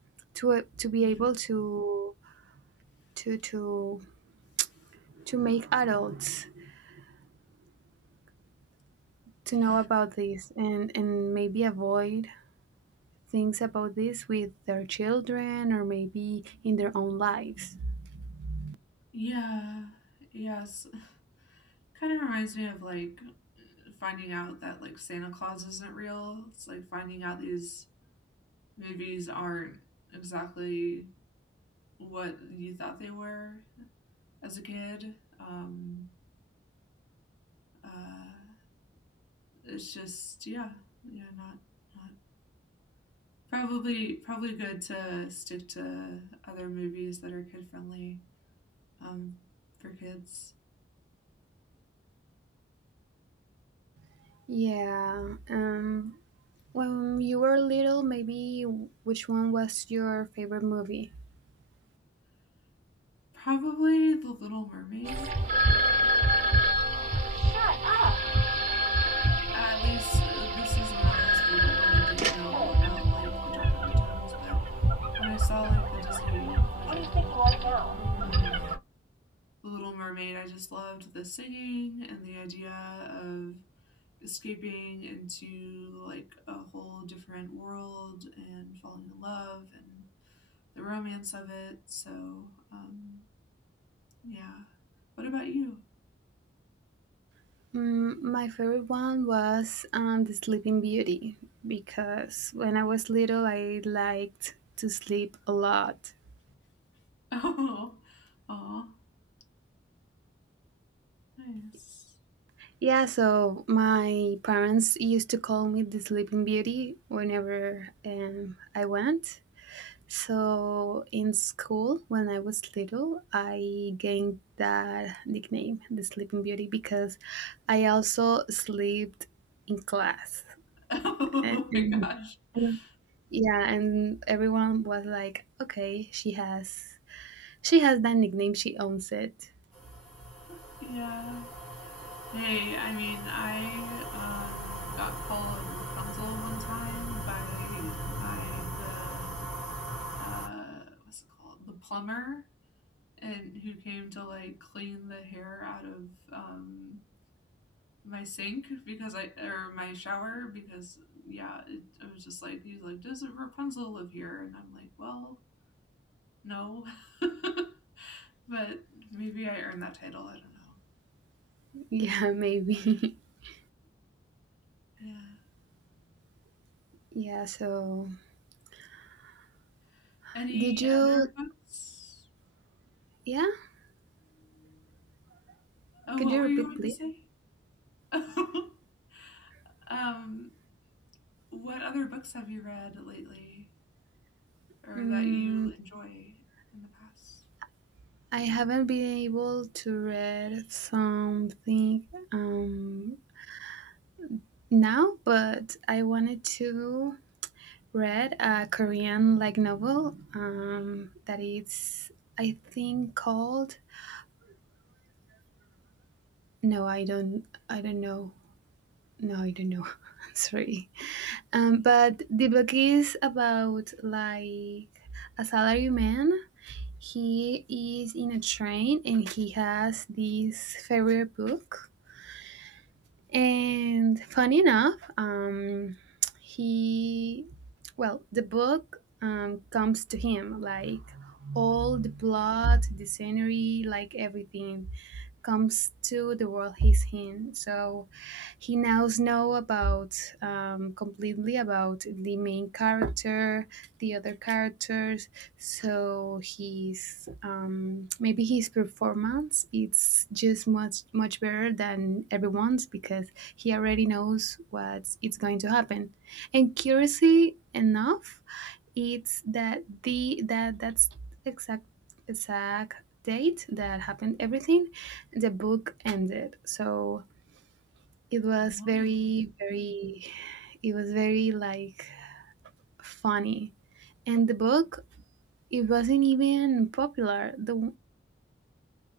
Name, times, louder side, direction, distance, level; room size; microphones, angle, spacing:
voice 1, 0.4-2.1 3.2-4.0 4.6-4.7 5.3-6.7 9.5-12.4 13.3-17.8 18.3-18.8 54.5-56.2 56.7-61.1 97.7-101.4 101.6-104.5 104.8-105.9 112.8-119.4 119.6-129.1 129.7-130.3 131.4-132.0 132.6-132.8 133.3-135.3 135.6-136.7 137.1-139.3 171.7-173.1 173.4-173.6 177.1-178.2 178.8-179.0 180.2-181.3 183.3-183.7 186.2-186.5 186.8-186.9 194.9-195.7 198.3-203.9 204.2-204.4 204.7-207.2 207.6-212.1 212.4-214.2 216.6-217.4 217.7-218.3 219.2-224.8 225.1-231.9 232.1-232.7 233.3-235.9 236.2-237.5 238.0-238.8 239.2-271.0 271.5-271.8 272.3-277.2 278.3-282.4 283.0-283.7 284.3-285.0 285.7-288.0, right 6 dB, 75° right, 0.3 m, -28 dB
voice 2, 1.0-1.4 9.7-9.8 19.1-20.0 20.3-21.1 21.5-21.6 21.9-27.8 28.8-29.8 30.1-31.1 32.0-33.9 34.4-36.1 37.8-38.5 39.6-41.6 41.9-42.1 43.5-48.3 49.0-49.4 49.8-50.5 63.3-65.3 69.5-74.9 75.2-78.6 79.6-83.6 84.2-90.0 90.8-93.2 94.2-94.7 95.2-95.8 107.3-108.9 111.4-112.1 130.9-132.9 140.5-141.5 141.9-149.4 150.2-152.4 153.2-157.0 158.0-165.4 166.4-170.7 175.0-175.4 180.3-181.5 181.7-182.3 184.4-184.9 185.9-187.2 188.1-188.7 189.1-189.5 189.9-190.5 191.5-193.7 194.8-196.3 196.7-197.4 278.6-279.3, left 2 dB, 80° left, 1.1 m, -37 dB
sound 1, 65.0-78.8, right 1 dB, 40° right, 0.9 m, -26 dB
sound 2, 139.7-150.5, right 1 dB, ahead, 2.2 m, -38 dB
3.0 x 2.9 x 2.4 m
head